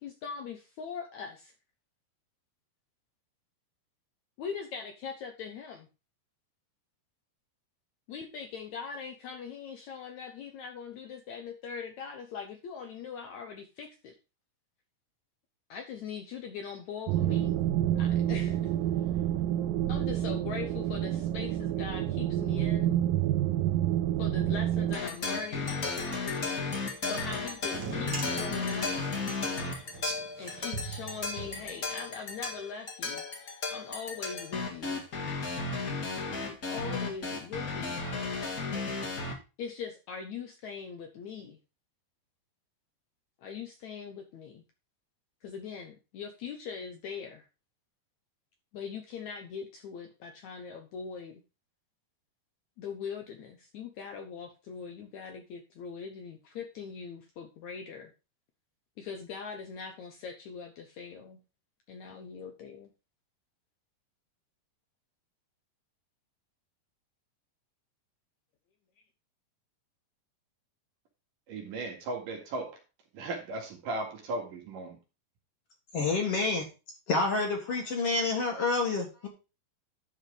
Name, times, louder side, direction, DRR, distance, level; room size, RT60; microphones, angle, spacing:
voice 1, 0.0-1.5 4.4-5.9 8.1-14.1 15.7-17.6 18.0-18.7 19.9-23.0 24.2-25.8 27.1-28.9 30.4-33.2 33.7-35.1 36.4-38.2 39.6-41.6 43.4-44.6 45.4-47.5 48.7-51.4 52.8-58.1 59.0-61.4 61.9-62.9, left 6 dB, 70° left, 5 dB, 1.9 m, -41 dB
sound 1, 17.1-25.0, right 12 dB, 80° right, 2.3 m, -28 dB
sound 2, 24.9-39.3, left 3 dB, 35° left, 1.7 m, -34 dB
sound 3, 27.6-32.2, right 4 dB, 40° right, 1.8 m, -41 dB
voice 2, 71.5-72.7 73.1-75.0, right 2 dB, 65° right, 2 dB, 3.6 m, -36 dB
voice 3, 75.9-76.6 77.1-79.3, left 3 dB, 50° left, 2 dB, 2.2 m, -28 dB
11.0 x 4.8 x 5.0 m, 0.30 s
omnidirectional pair, 4.2 m